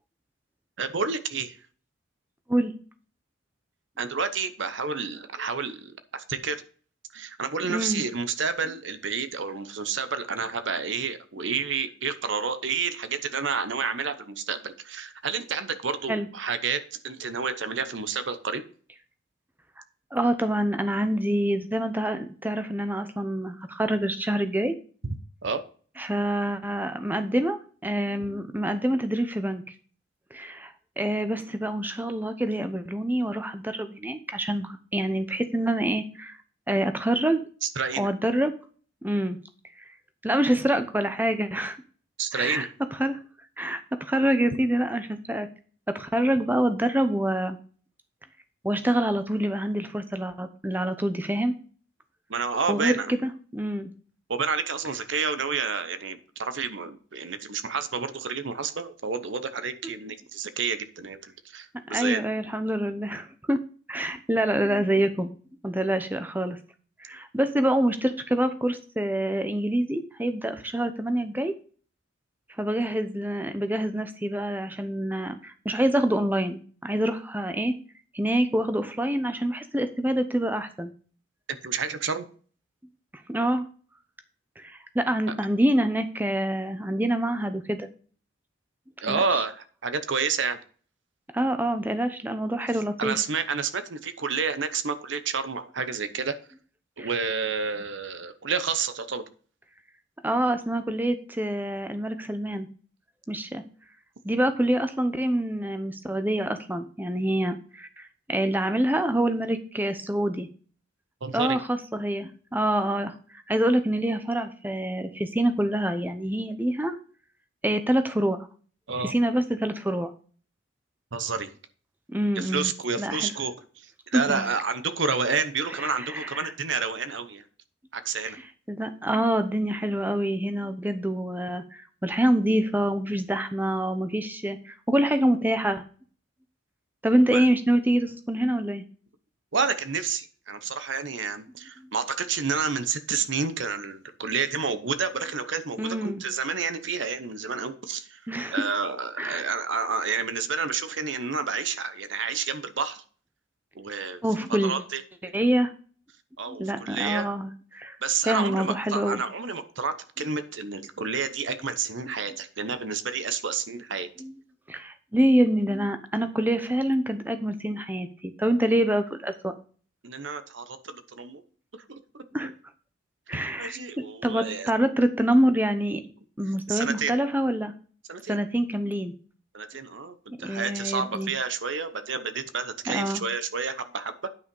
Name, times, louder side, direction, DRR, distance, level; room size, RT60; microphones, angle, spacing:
voice 1, 0.8-1.6 4.0-6.6 7.1-18.6 25.4-25.6 37.6-38.1 42.2-42.7 52.3-53.1 54.3-62.3 81.6-82.2 89.0-90.6 93.0-96.4 97.0-99.2 111.2-111.6 118.9-119.1 121.1-121.5 122.3-127.4 127.9-128.4 137.3-137.4 139.5-148.2 148.5-153.0 153.7-154.2 154.6-155.3 156.4-157.3 158.0-164.1 170.0-171.4 171.9-172.2 173.3-174.7 176.7-177.2 178.1-178.4 179.5-184.3, right 5 dB, 70° right, 11 dB, 0.9 m, -30 dB
voice 2, 7.7-8.0 16.1-16.3 20.1-24.7 26.0-29.6 30.3-36.3 36.7-37.4 38.0-38.5 39.0-39.4 40.2-41.8 42.3-42.7 43.0-43.2 43.6-45.5 45.9-47.6 48.6-51.6 52.7-53.9 59.8-59.9 61.9-63.6 63.9-65.3 65.6-66.6 67.0-71.5 72.6-77.8 78.1-80.9 83.3-83.6 84.6-87.9 89.1-89.4 91.3-93.2 97.0-97.1 100.2-102.7 103.3-103.6 104.2-107.9 108.3-110.5 111.3-113.1 113.5-117.0 117.6-118.4 119.0-120.1 122.1-122.7 123.0-123.3 124.1-124.4 125.8-126.5 128.7-135.8 137.0-138.8 145.8-146.2 148.3-148.6 149.2-149.4 154.2-154.7 155.3-155.7 156.5-158.0 158.3-159.2 164.2-164.3 164.7-169.5 172.3-172.5 173.3-176.0 176.4-177.7 178.3-179.1 180.4-181.3 182.9-183.2, right 1 dB, 10° right, 9 dB, 0.8 m, -26 dB
9.6 x 5.6 x 5.3 m, 0.42 s
head